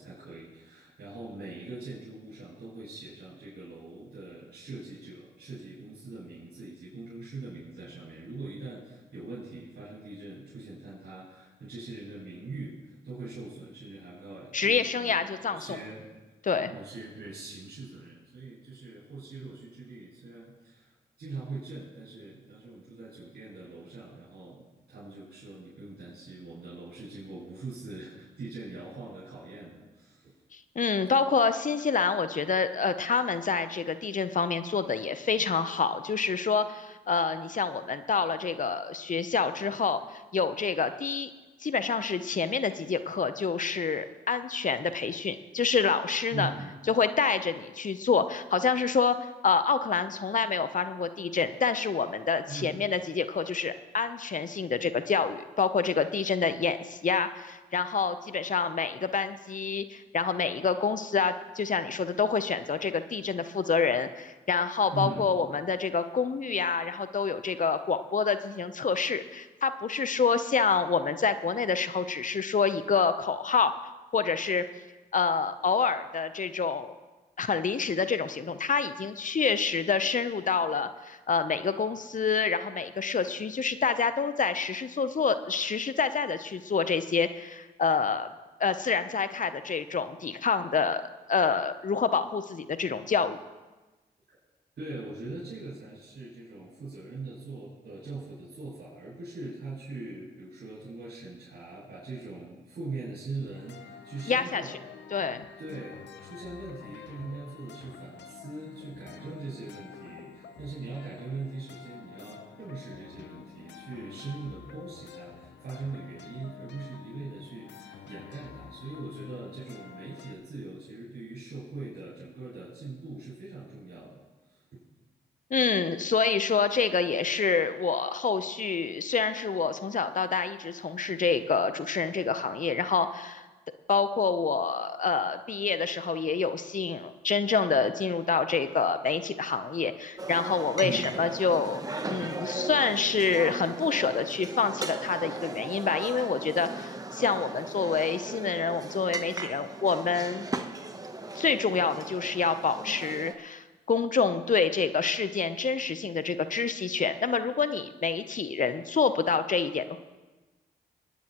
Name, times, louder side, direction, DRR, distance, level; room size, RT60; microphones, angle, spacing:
voice 1, 0.0-16.1 16.7-30.3 46.3-46.7 52.5-52.9 64.9-65.4 94.8-104.8 105.6-124.8 140.8-141.2, right 3 dB, 70° right, -9 dB, 5.4 m, -41 dB
voice 2, 14.5-15.8 16.4-16.7 30.5-41.3 41.6-46.5 46.9-73.7 74.1-74.6 75.1-76.9 77.4-88.3 88.6-91.0 91.3-93.4 104.3-104.6 105.1-105.5 125.5-133.4 133.9-141.8 142.1-150.5 151.3-160.0, left 5 dB, 45° left, 12 dB, 0.7 m, -27 dB
sound 1, 103.5-120.3, left 7 dB, 80° left, 0.8 m, -48 dB
sound 2, 140.2-153.3, right 2 dB, 20° right, 0.9 m, -37 dB
26.5 x 9.6 x 3.0 m, 1.2 s
supercardioid pair, 50°, 18 cm